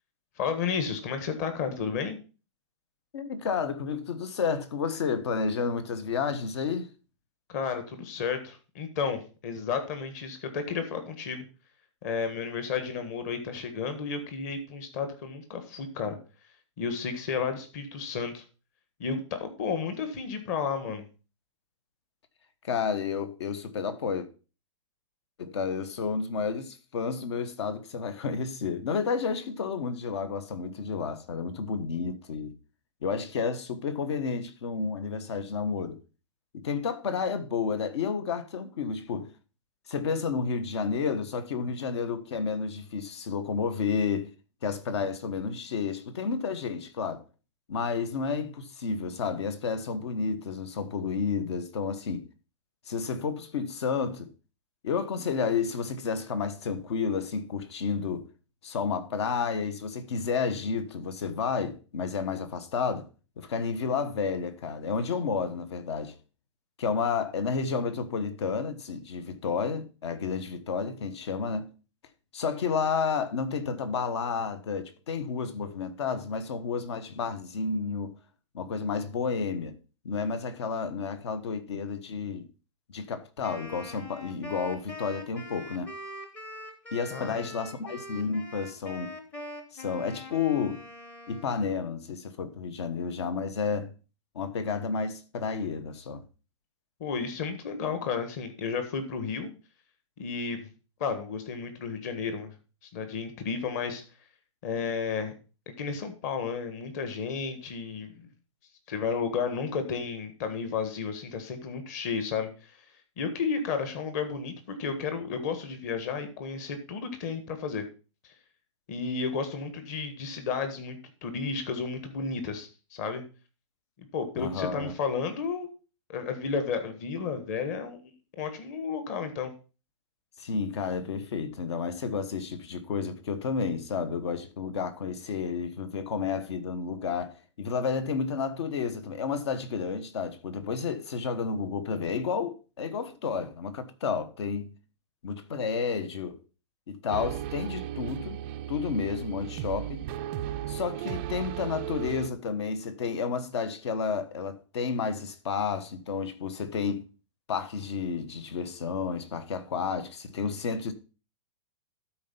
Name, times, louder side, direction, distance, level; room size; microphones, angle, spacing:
voice 1, 0.4-2.2 7.5-11.5 12.0-16.2 16.8-18.4 19.0-21.0 87.1-87.5 97.0-99.5 100.2-100.7 101.0-102.5 102.9-104.0 104.6-105.3 105.7-108.3 108.9-112.5 113.2-117.8 118.9-121.0 121.2-123.2 124.1-125.7 126.1-128.1 128.4-129.5, left 5 dB, 30° left, 1.5 m, -32 dB
voice 2, 3.1-6.9 22.6-24.3 25.4-32.5 33.0-36.0 36.5-39.3 39.9-44.3 44.6-47.2 47.7-52.3 52.9-54.3 54.8-58.3 58.6-63.1 63.4-66.1 66.8-71.7 72.3-78.2 78.5-79.8 80.0-82.5 82.9-85.9 86.9-89.2 89.7-90.8 91.3-93.9 94.3-96.2 124.3-124.9 130.4-144.7 145.2-146.4 146.9-148.4 148.7-150.0 150.7-157.0 157.5-160.9, left 5 dB, 55° left, 1.2 m, -31 dB
Wind instrument woodwind instrument, 83.4-91.8, left 1 dB, 10° left, 0.9 m, -43 dB
sound 1, 147.1-152.3, right 12 dB, 20° right, 0.4 m, -35 dB
12.0 x 4.5 x 5.5 m
hypercardioid pair, 170°, 17 cm